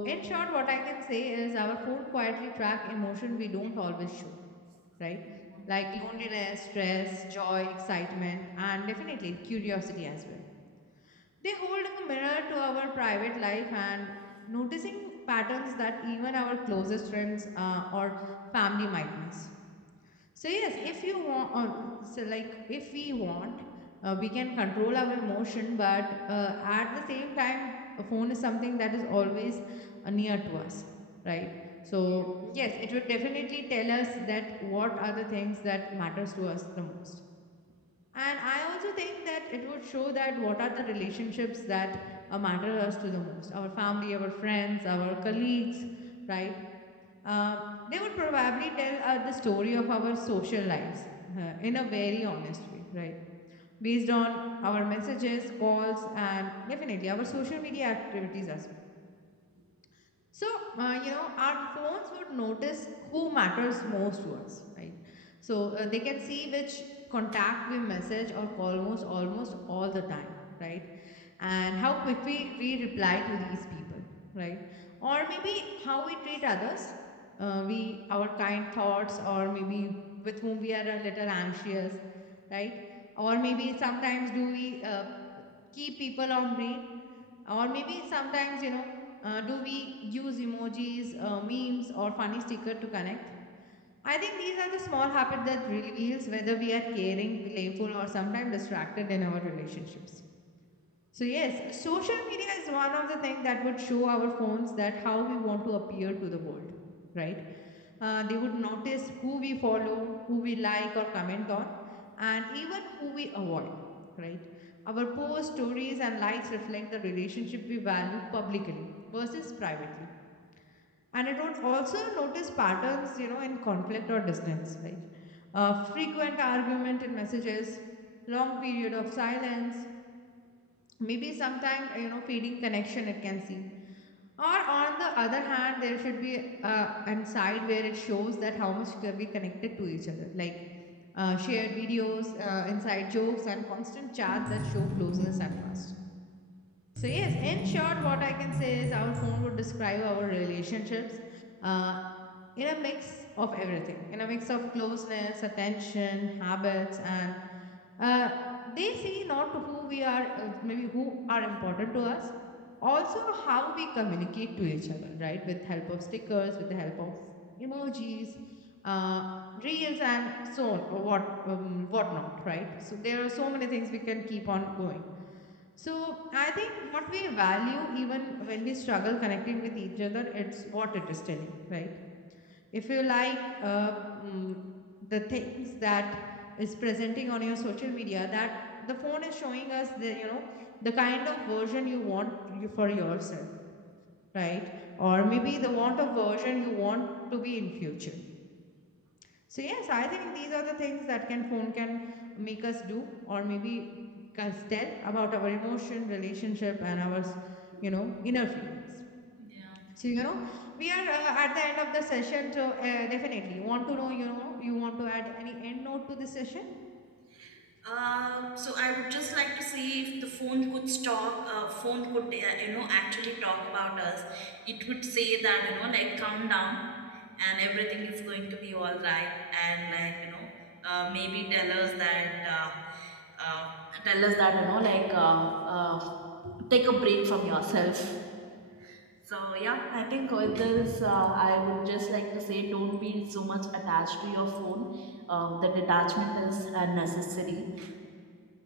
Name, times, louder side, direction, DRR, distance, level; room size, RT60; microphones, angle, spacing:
voice 1, 0.0-4.2 5.0-5.2 5.7-10.4 11.4-14.1 14.5-18.1 18.5-19.5 20.4-23.5 24.0-30.8 31.2-31.5 31.9-37.1 38.1-45.9 46.3-46.5 47.2-51.0 51.3-53.1 53.8-58.6 60.3-64.5 64.8-66.8 67.1-74.0 74.3-76.9 77.4-79.9 80.2-81.9 82.5-82.7 83.2-85.1 85.7-86.8 87.5-88.9 89.2-93.2 94.0-100.0 101.1-106.7 107.1-107.4 108.0-111.7 112.2-113.7 114.2-114.4 114.9-120.1 121.1-125.0 125.5-127.8 128.3-129.7 131.0-133.6 134.4-140.5 141.1-145.9 147.0-151.1 151.6-152.0 152.6-157.4 158.0-158.3 158.7-162.2 162.8-167.1 167.6-168.3 168.8-169.3 169.6-175.0 175.8-181.9 182.7-184.6 185.1-186.2 186.6-190.4 190.8-193.5 194.3-194.6 195.0-198.2 199.5-202.0 202.4-204.0 204.3-207.3 207.8-208.9 210.0-216.6, left 3 dB, 35° left, 8 dB, 0.6 m, -32 dB
voice 2, 5.3-5.6 20.8-20.9 207.8-207.9 209.4-209.8 216.7-216.8 217.4-217.6 217.8-226.8 227.1-230.5 230.8-236.1 236.4-238.2 238.8-239.0 239.3-248.1, right 3 dB, 70° right, 5 dB, 1.0 m, -30 dB
sound 1, 144.3-145.7 147.0-149.3, left 1 dB, 45° right, 2.2 m, -33 dB
16.5 x 10.0 x 3.4 m, 2.1 s
head